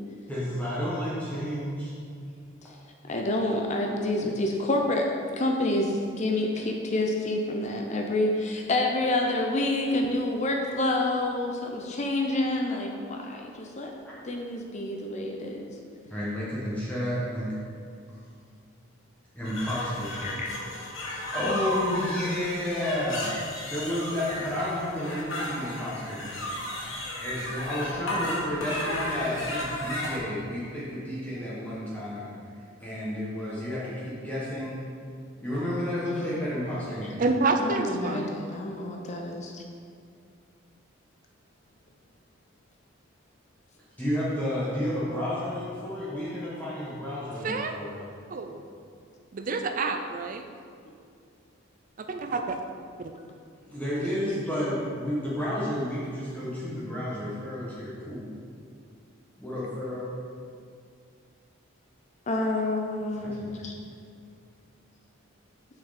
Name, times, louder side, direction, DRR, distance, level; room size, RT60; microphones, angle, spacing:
voice 1, 0.3-1.9 14.0-14.1 16.1-17.6 19.3-20.4 21.1-23.3 23.7-26.5 27.2-32.3 32.8-34.8 35.4-37.2 44.0-48.0 53.7-58.3 59.4-60.0 63.2-63.7, left 1 dB, 5° left, -9 dB, 1.2 m, -31 dB
voice 2, 3.1-13.9 14.2-15.6 20.2-20.6 37.6-39.6 62.3-63.7, left 1 dB, 35° left, 2 dB, 0.6 m, -28 dB
sound 1, 19.5-30.2, left 1 dB, 65° left, 1.3 m, -34 dB
voice 3, 37.2-38.4 47.4-47.7 48.3-48.6 49.3-50.5 52.1-52.6, right 3 dB, 40° right, 6 dB, 0.4 m, -28 dB
6.4 x 5.9 x 4.2 m, 2.3 s
head